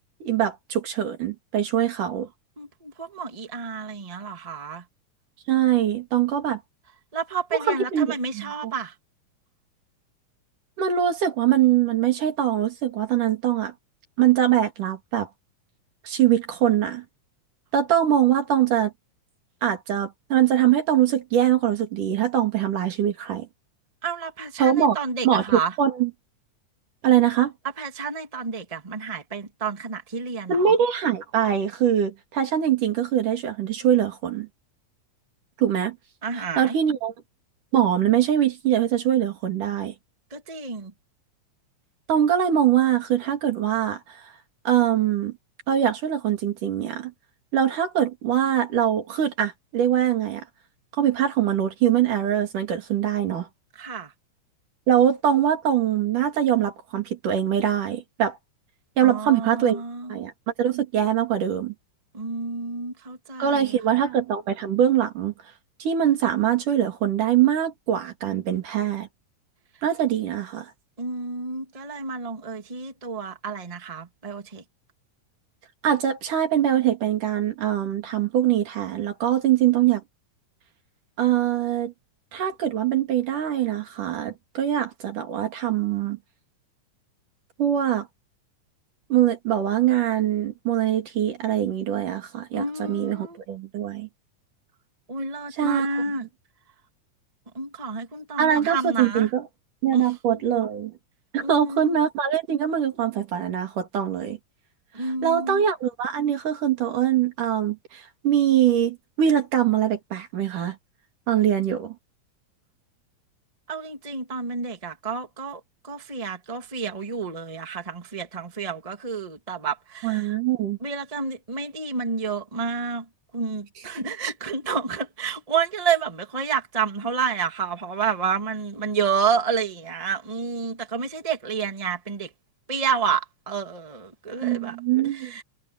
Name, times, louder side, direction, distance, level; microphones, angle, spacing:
voice 1, 0.2-2.3 5.5-6.6 7.7-8.7 10.8-13.7 14.2-15.3 16.0-17.0 17.7-18.9 19.6-23.5 24.6-25.0 25.2-26.1 27.0-27.5 30.5-34.5 35.6-36.0 36.3-37.1 37.7-39.9 42.1-44.0 44.7-45.3 45.7-47.1 47.5-50.4 51.0-53.5 54.9-58.4 59.0-59.8 60.1-60.3 60.6-61.7 63.4-65.3 65.8-69.1 69.8-70.7 75.8-80.0 81.2-81.9 82.3-86.2 87.6-88.1 89.1-94.1 95.6-96.0 98.4-99.5 99.8-100.9 101.3-104.4 105.0-110.8 111.3-112.0 120.0-120.8 134.4-135.3, right 10 dB, 85° right, 4.4 m, -23 dB
voice 2, 2.6-4.8 7.1-8.9 24.0-25.7 27.8-30.7 36.2-36.7 40.3-40.9 53.8-54.1 59.0-60.2 62.1-63.8 71.0-74.6 92.5-93.4 95.1-96.2 97.5-99.3 99.9-100.4 101.4-102.0 104.9-105.6 113.7-120.3 120.8-123.0 123.3-132.3 132.7-134.7 135.1-135.4, right 5 dB, 15° right, 1.7 m, -29 dB
omnidirectional pair, 3.6 m